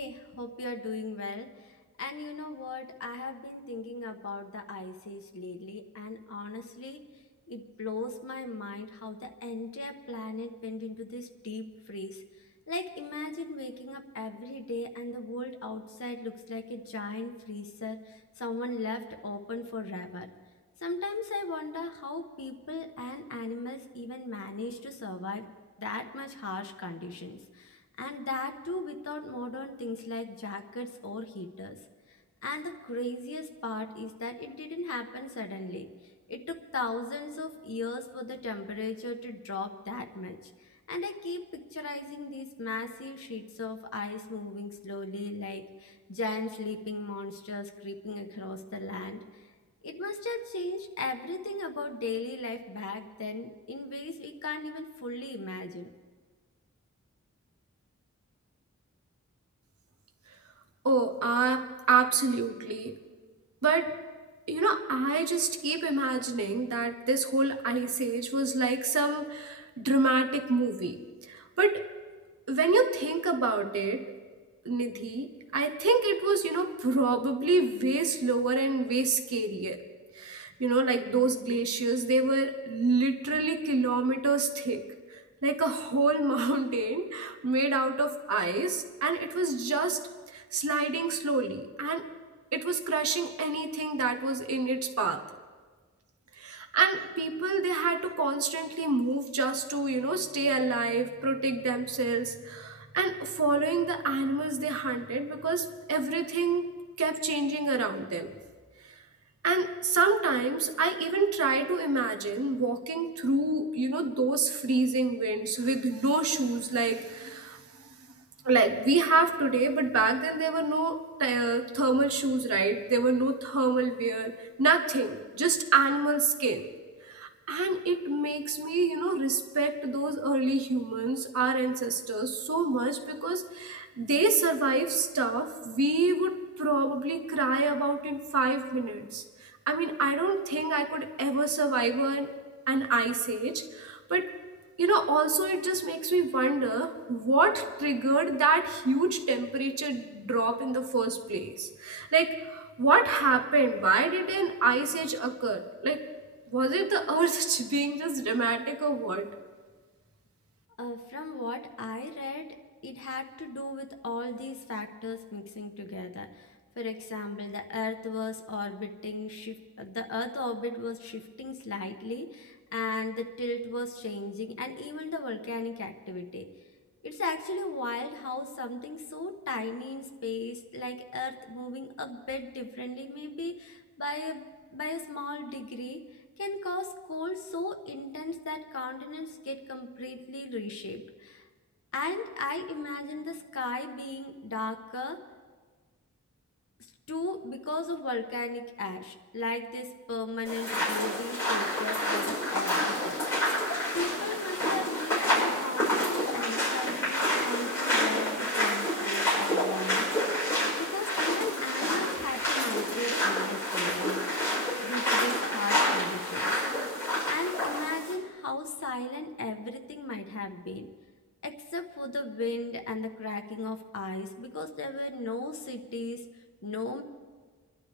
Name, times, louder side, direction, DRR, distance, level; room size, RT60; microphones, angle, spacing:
voice 1, 0.0-1.5 2.0-7.0 7.5-12.2 12.7-20.3 20.8-25.5 25.8-31.8 32.4-35.9 36.3-40.4 40.9-41.4 41.7-49.2 49.8-55.9 160.8-162.4 162.8-176.4 177.0-184.4 184.7-186.0 186.4-191.4 191.9-195.2 197.1-203.2 203.9-210.0 210.7-214.5 214.8-216.5 217.3-220.9 221.4-226.2 226.6-227.0, left 2 dB, 75° left, 6 dB, 1.1 m, -36 dB
voice 2, 60.8-62.9 63.6-63.9 64.5-71.0 71.3-71.8 72.5-74.0 74.6-79.8 80.2-84.8 85.4-90.0 90.3-92.0 92.5-95.2 96.4-106.7 107.0-108.3 109.4-117.6 118.4-126.6 127.1-142.3 142.7-144.3 144.8-156.0 156.5-159.2, right 3 dB, 90° right, 6 dB, 1.2 m, -27 dB
sound 1, 200.4-218.1, left 1 dB, 15° left, 5.3 m, -29 dB
25.5 x 11.5 x 3.4 m, 1.4 s
head